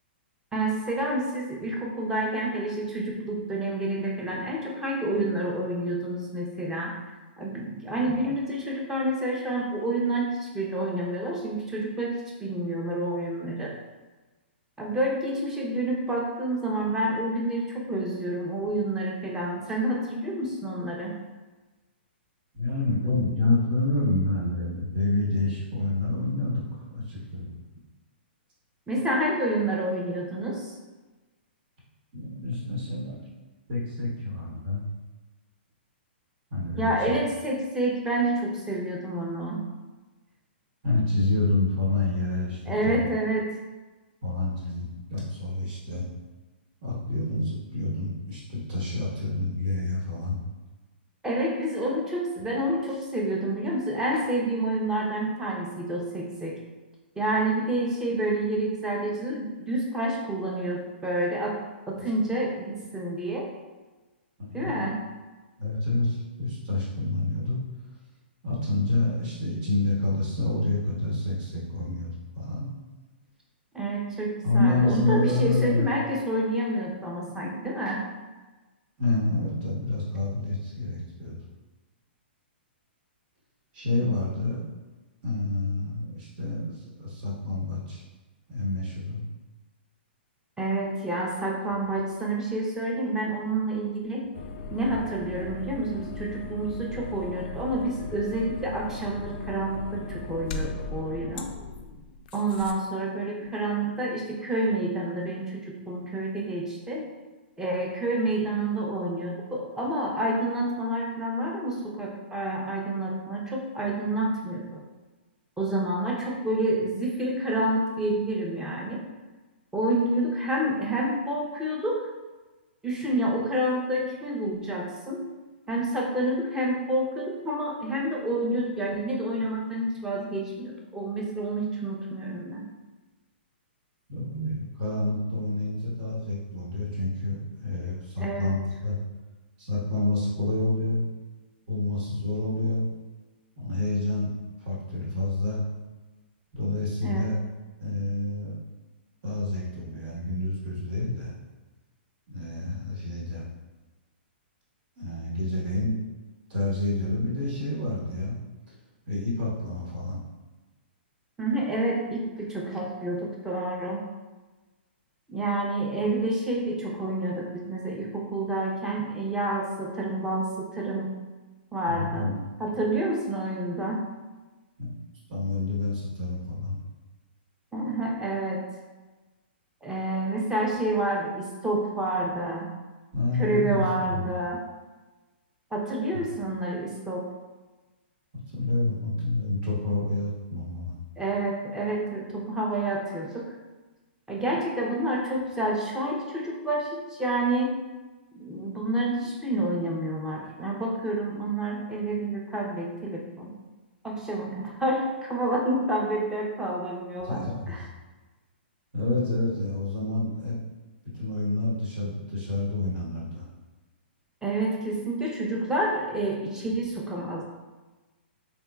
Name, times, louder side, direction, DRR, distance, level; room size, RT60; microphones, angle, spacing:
voice 1, 0.5-7.0 7.4-13.7 14.8-21.2 28.9-30.8 36.8-39.6 42.7-43.6 51.2-56.6 57.2-63.5 64.5-65.0 73.7-78.0 90.6-94.3 94.7-101.5 102.3-107.1 107.6-114.8 115.6-119.0 119.7-122.1 122.8-125.2 125.7-132.6 137.7-138.5 147.0-147.3 161.4-164.1 165.3-171.2 171.7-172.3 172.6-174.1 177.7-178.7 179.8-182.7 183.4-184.6 185.7-187.3 191.2-193.5 194.3-197.7 198.3-203.5 204.0-207.8 214.4-217.4, right 1 dB, 10° right, -2 dB, 0.6 m, -28 dB
voice 2, 22.5-26.6 26.9-27.5 32.1-33.2 33.7-34.8 36.5-36.9 40.8-43.0 44.2-46.0 46.8-50.4 64.4-64.8 65.6-67.6 68.4-72.7 74.4-75.9 79.0-81.4 83.7-84.6 85.2-88.0 88.5-89.2 134.1-139.0 139.6-141.0 141.7-142.9 143.6-144.3 144.6-145.6 146.5-147.4 147.8-148.6 149.2-151.3 152.3-153.4 155.0-156.0 156.5-158.4 158.7-158.8 159.1-160.2 171.9-172.5 174.8-174.9 175.3-176.8 183.1-184.2 188.5-191.0 207.2-207.7 208.9-210.5 211.2-213.5, left 2 dB, 55° right, -5 dB, 1.1 m, -28 dB
sound 1, 94.3-102.7, left 3 dB, 50° left, 0.4 m, -37 dB
3.5 x 3.1 x 2.3 m, 1.2 s
hypercardioid pair, 125°, 6 cm